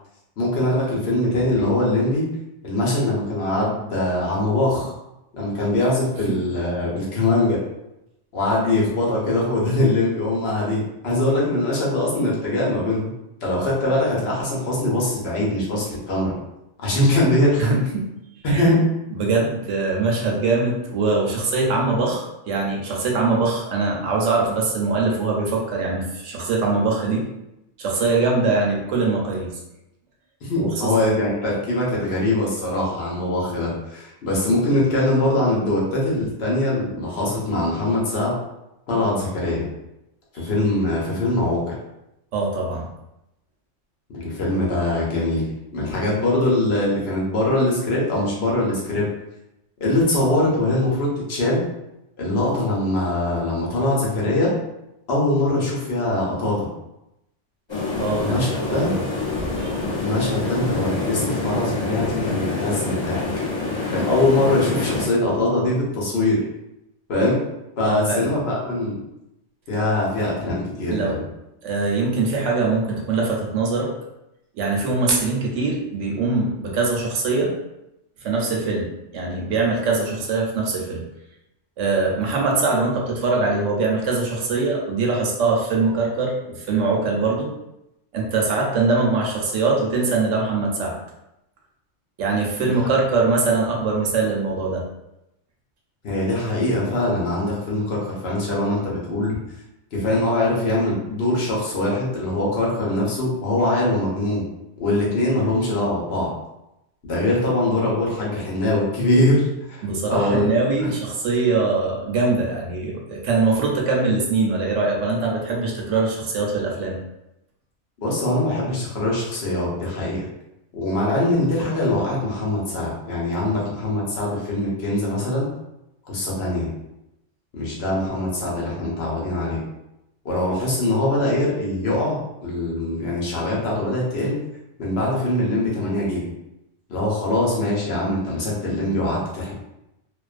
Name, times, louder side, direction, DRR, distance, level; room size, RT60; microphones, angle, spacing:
voice 1, 0.4-2.3 2.6-4.9 5.3-7.6 8.3-13.1 13.4-16.3 16.8-17.7 18.4-18.8 30.4-38.3 38.9-39.7 40.3-41.7 44.1-45.5 45.7-49.0 49.8-51.6 52.2-54.5 55.1-56.7 58.2-58.9 60.0-63.2 63.9-66.4 67.1-67.4 67.8-69.0 69.7-71.2 96.0-99.3 99.9-104.5 104.8-106.3 107.0-109.4 109.7-110.5 110.8-110.9 118.0-120.2 120.7-125.5 126.1-126.7 127.5-129.6 130.2-134.4 134.8-136.3 136.9-139.5, left 1 dB, 60° left, -5 dB, 0.9 m, -22 dB
voice 2, 17.6-18.1 18.5-18.7 19.1-27.2 27.8-29.5 30.5-30.9 40.4-40.5 42.3-42.9 58.0-58.4 58.7-58.9 59.6-59.7 67.9-68.3 70.9-71.2 71.6-73.9 74.5-77.5 78.2-78.9 79.1-81.0 81.8-87.5 88.1-90.9 92.2-94.8 109.8-117.0, right 3 dB, 80° right, -1 dB, 1.0 m, -22 dB
sound 1, 57.7-65.1, left 2 dB, 35° left, 0.5 m, -26 dB
2.5 x 2.2 x 2.4 m, 0.88 s
omnidirectional pair, 1.2 m